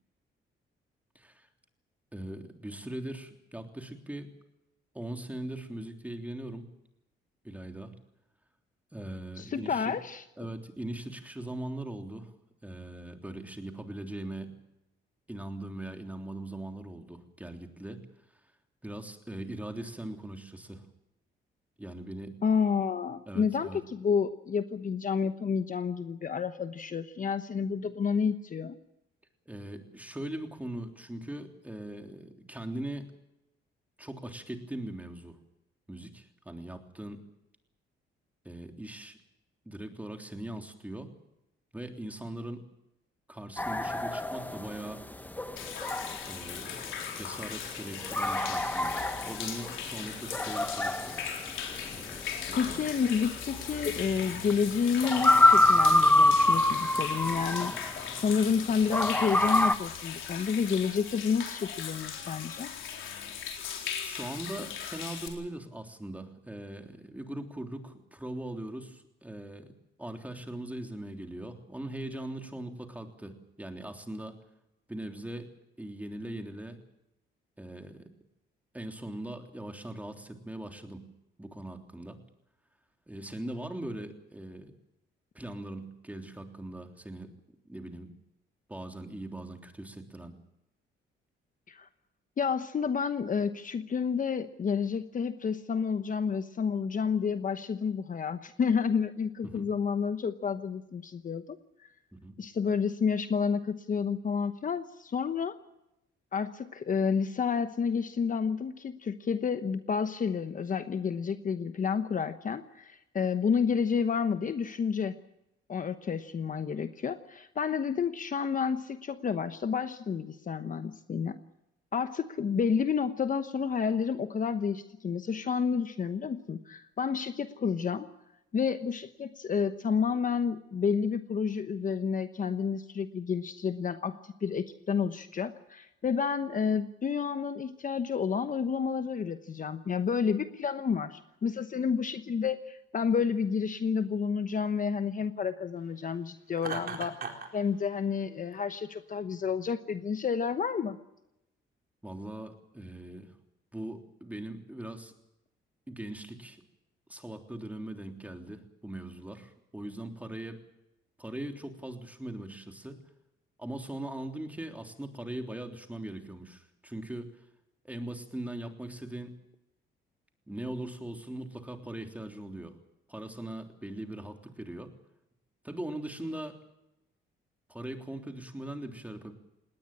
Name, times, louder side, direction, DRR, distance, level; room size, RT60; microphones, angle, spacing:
voice 1, 1.1-1.5 2.1-4.3 4.9-6.7 7.4-7.9 8.9-10.0 10.4-12.3 12.6-14.5 15.3-18.0 18.8-20.8 21.8-22.4 23.3-23.8 29.5-33.1 34.0-35.4 35.9-37.2 38.4-39.2 39.6-41.1 41.7-42.6 43.3-45.0 46.3-51.2 51.9-52.8 64.0-69.7 70.0-74.4 74.9-75.5 75.8-76.8 77.6-78.1 78.7-81.1 81.4-82.2 83.1-84.7 85.3-87.3 87.6-88.1 88.7-90.4 99.4-99.7 102.1-102.3 152.0-153.3 153.7-155.1 155.9-156.6 157.1-160.6 161.2-163.0 163.6-167.3 167.8-169.3 170.5-172.7 173.1-174.9 175.6-176.5 177.7-179.3, right 1 dB, 5° right, 4 dB, 3.3 m, -40 dB
voice 2, 9.4-10.2 22.4-28.8 52.5-62.7 91.7-91.9 92.4-101.6 102.4-105.6 106.3-115.1 115.7-121.4 121.9-128.1 128.5-151.0, left 6 dB, 40° left, 10 dB, 1.0 m, -30 dB
sound 1, 43.6-58.5 58.9-59.8, left 1 dB, 10° left, 1.3 m, -26 dB
Human voice / Rain / Stream, 45.6-65.3, left 8 dB, 80° left, 4.2 m, -39 dB
Laughter, 146.6-147.5, right 5 dB, 50° right, 4.1 m, -37 dB
19.5 x 18.5 x 8.8 m, 0.86 s
cardioid pair, 90°, 20 cm